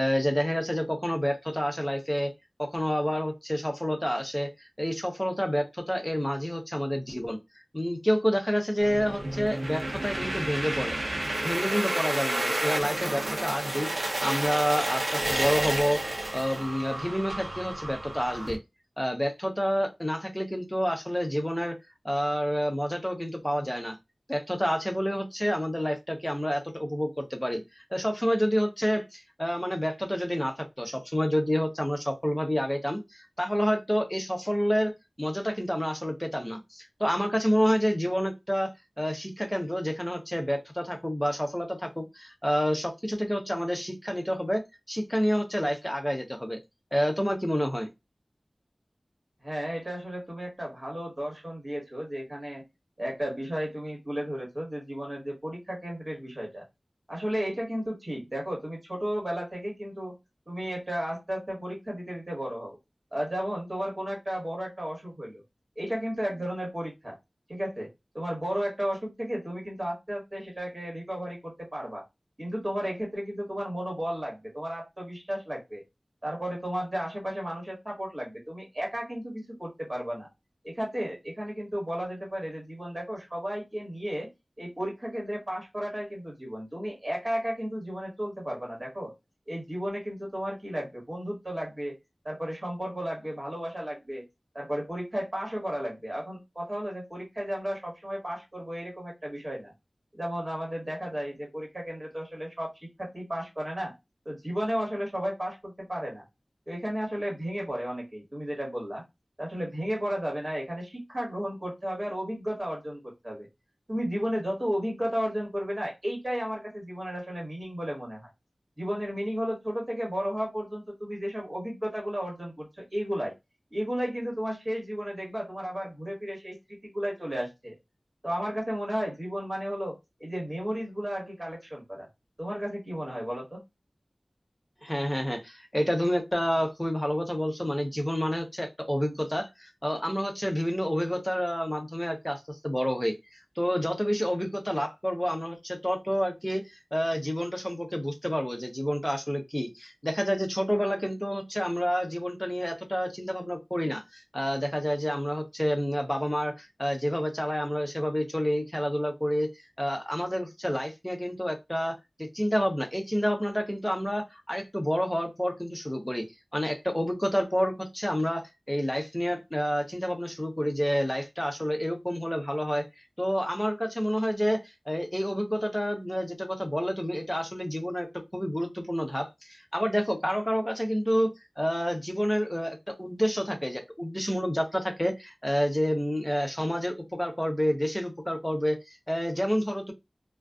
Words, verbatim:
আহ, যে দেখা গেছে যে কখনো ব্যর্থতা আসে লাইফে, কখনো আবার হচ্ছে সফলতা আসে। এই সফলতা ব্যর্থতা এর মাঝে হচ্ছে আমাদের জীবন। উম, কেউ কেউ দেখা গেছে যে হচ্ছে ব্যর্থতায় কিন্তু ভেঙে পড়ে, ভেঙে কিন্তু পড়া যাবে না, লাইফে ব্যর্থতা আসবে। আমরা আস্তে আস্তে বড় হব, আম, বিভিন্ন ক্ষেত্রে হচ্ছে ব্যর্থতা আসবে। আহ, ব্যর্থতা না থাকলে কিন্তু আসলে জীবনের আর মজাটাও কিন্তু পাওয়া যায় না। ব্যর্থতা আছে বলে হচ্ছে আমাদের লাইফটাকে আমরা এতটা উপভোগ করতে পারি। আহ, সবসময় যদি হচ্ছে আহ, মানে ব্যর্থতা যদি না থাকতো, সবসময় যদি হচ্ছে আমরা সফলভাবে আগাইতাম, তাহলে হয়তো এই সফলের মজাটা কিন্তু আমরা আসলে পেতাম না। তো আমার কাছে মনে হয় যে জীবন একটা আহ, শিক্ষা কেন্দ্র, যেখানে হচ্ছে ব্যর্থতা থাকুক বা সফলতা থাকুক, আহ সবকিছু থেকে হচ্ছে আমাদের শিক্ষা নিতে হবে। শিক্ষা নিয়ে হচ্ছে লাইফকে আগায় যেতে হবে। আহ, তোমার কি মনে হয়? হ্যাঁ, এটা আসলে তুমি একটা ভালো দর্শন দিয়েছো, যে এখানে একটা বিষয় তুমি তুলে ধরেছো, যে জীবনের যে পরীক্ষা কেন্দ্রের বিষয়টা। আসলে এটা কিন্তু ঠিক। দেখো, তুমি ছোটবেলা থেকে কিন্তু তুমি একটা আস্তে আস্তে পরীক্ষা দিতে দিতে বড় হও। আহ, যেমন তোমার কোনো একটা বড় একটা অসুখ হইলো, এটা কিন্তু এক ধরনের পরীক্ষা। ঠিক আছে? তোমার বড় একটা অসুখ থেকে তুমি কিন্তু আস্তে আস্তে সেটাকে রিকভারি করতে পারবা। কিন্তু তোমার এক্ষেত্রে কিন্তু তোমার মনোবল লাগবে, তোমার আত্মবিশ্বাস লাগবে, তারপরে তোমার যে আশেপাশে মানুষের সাপোর্ট লাগবে। তুমি একা কিন্তু কিছু করতে পারবা না। এখানে এখানে কিন্তু বলা যেতে পারে যে জীবন, দেখো, সবাইকে নিয়ে এই পরীক্ষা কেন্দ্রে পাশ করাটাই কিন্তু জীবন। তুমি একা একা কিন্তু জীবনে চলতে পারবা না। দেখো, এই জীবনে কিন্তু তোমার কি লাগবে? বন্ধুত্ব লাগবে, তারপরে সম্পর্ক লাগবে, ভালোবাসা লাগবে, তারপরে পরীক্ষায় পাশও করা লাগবে। এখন কথা হলো যে পরীক্ষায় যে আমরা সবসময় পাশ করব এরকম একটা বিষয় না। যেমন আমাদের দেখা যায় যে পরীক্ষা কেন্দ্রে তো আসলে সব শিক্ষার্থী পাশ করে না, তো জীবনেও আসলে সবাই পাশ করতে পারে না। তো এখানে আসলে ভেঙে পড়ে অনেকেই, তুমি যেটা বললা। তা আসলে ভেঙে পড়া যাবে না, এখানে শিক্ষা গ্রহণ করতে হবে আর অভিজ্ঞতা অর্জন করতে হবে। তুমি জীবনে যত অভিজ্ঞতা অর্জন করবে না, এইটাই আমার কাছে জীবনের আসলে মিনিং বলে মনে হয়। জীবনের মিনিং হলো ছোট থেকে বড় হওয়া পর্যন্ত তুমি যেসব অভিজ্ঞতাগুলো অর্জন করছো, এগুলাই এগুলাই কিন্তু তোমার শেষ জীবনে দেখবা তোমার আবার ঘুরে ফিরে সেই স্মৃতিগুলাই চলে আসছে। তো আমার কাছে মনে হয় জীবন মানে হলো এই যে মেমোরিজ গুলা আর কি কালেকশন করা। তোমার কাছে কি মনে হয় বলো তো? হ্যাঁ, হ্যাঁ, হ্যাঁ, এটা তুমি একটা খুবই ভালো কথা বলছো। মানে জীবন মানে হচ্ছে একটা অভিজ্ঞতা। আহ, আমরা হচ্ছে বিভিন্ন অভিজ্ঞতার আহ, মাধ্যমে আর কি আস্তে আস্তে বড় হই। তো যত বেশি অভিজ্ঞতা লাভ করব আমরা হচ্ছে তত আর কি আহ, জীবনটা সম্পর্কে বুঝতে পারবো যে জীবনটা আসলে কি। দেখা যায় যে ছোটবেলা কিন্তু হচ্ছে আমরা জীবনটা নিয়ে এতটা চিন্তা ভাবনা করি না। আহ, দেখা যায় যে আমরা হচ্ছে উম, বাবা মার আহ, যেভাবে চালায় আমরা সেভাবেই চলি, খেলাধুলা করি। আহ, আমাদের হচ্ছে লাইফ নিয়ে কিন্তু একটা যে চিন্তা ভাবনা, এই চিন্তা ভাবনাটা কিন্তু আমরা আরেকটু বড় হওয়ার পর কিন্তু শুরু করি। মানে একটা অভিজ্ঞতার পর হচ্ছে আমরা এই লাইফ নিয়ে চিন্তা ভাবনা শুরু করি যে লাইফটা আসলে এরকম হলে ভালো হয়। তো আমার কাছে মনে হয় যে আহ, এই অভিজ্ঞতাটা আহ, যেটা কথা বললে তুমি, এটা আসলে জীবনের একটা খুবই গুরুত্বপূর্ণ ধাপ। আবার দেখো, কারো কারো কাছে কিন্তু আহ জীবনের আহ, একটা উদ্দেশ্য থাকে, যে একটা উদ্দেশ্যমূলক যাত্রা থাকে, আহ, যে উম, আহ, সমাজের উপকার করবে, দেশের উপকার করবে। আহ, যেমন ধরো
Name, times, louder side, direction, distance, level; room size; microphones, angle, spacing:
voice 1, 0.0-2.3 2.6-7.4 7.7-11.0 11.4-13.9 14.2-16.0 16.3-18.6 19.0-21.8 22.0-23.9 24.3-34.9 35.2-38.7 39.0-44.6 44.9-46.6 46.9-47.9 134.8-159.5 159.8-162.0 162.3-166.2 166.5-172.9 173.2-174.6 174.9-178.1 178.3-181.3 181.6-189.9, equal, 10° left, 0.7 m, -29 dB
sound 1, 8.8-18.5, right 1 dB, 80° right, 0.6 m, -31 dB
voice 2, 49.4-52.6 53.0-56.7 57.1-60.2 60.5-62.8 63.1-65.4 65.8-67.2 67.5-67.9 68.1-72.0 72.4-75.8 76.2-80.3 80.6-84.3 84.6-89.1 89.5-92.0 92.2-94.2 94.5-99.7 100.1-102.7 103.0-103.9 104.2-106.2 106.7-109.0 109.4-113.5 113.9-118.3 118.8-123.3 123.7-127.7 128.2-132.1 132.4-133.6, equal, 40° right, 1.4 m, -33 dB
2.4 x 2.4 x 2.3 m
wide cardioid pair, 45°, 0 cm